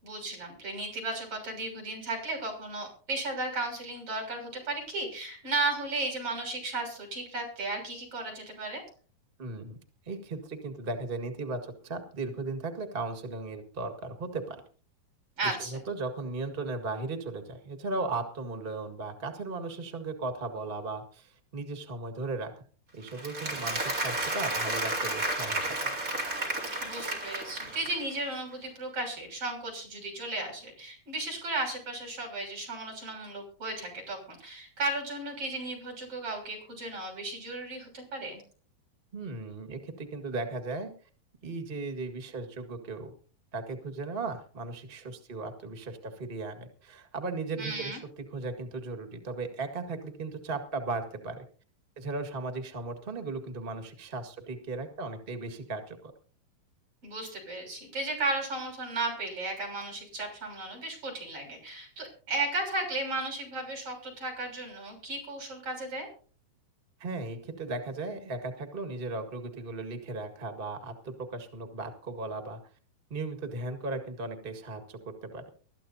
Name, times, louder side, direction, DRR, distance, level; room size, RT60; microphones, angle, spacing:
voice 1, 0.0-8.8 15.4-15.8 26.8-38.4 47.6-48.0 57.0-66.1, right 2 dB, 40° right, 0 dB, 7.2 m, -35 dB
voice 2, 9.4-9.8 10.0-14.6 15.4-22.5 22.9-25.9 39.1-40.9 41.4-43.1 43.5-47.9 48.2-51.4 52.0-56.1 67.0-72.6 73.1-75.4, right 3 dB, 60° right, 6 dB, 0.5 m, -36 dB
Applause, 23.1-28.1, right 2 dB, 20° right, 3.8 m, -32 dB
24.0 x 13.0 x 2.8 m, 0.41 s
omnidirectional pair, 4.3 m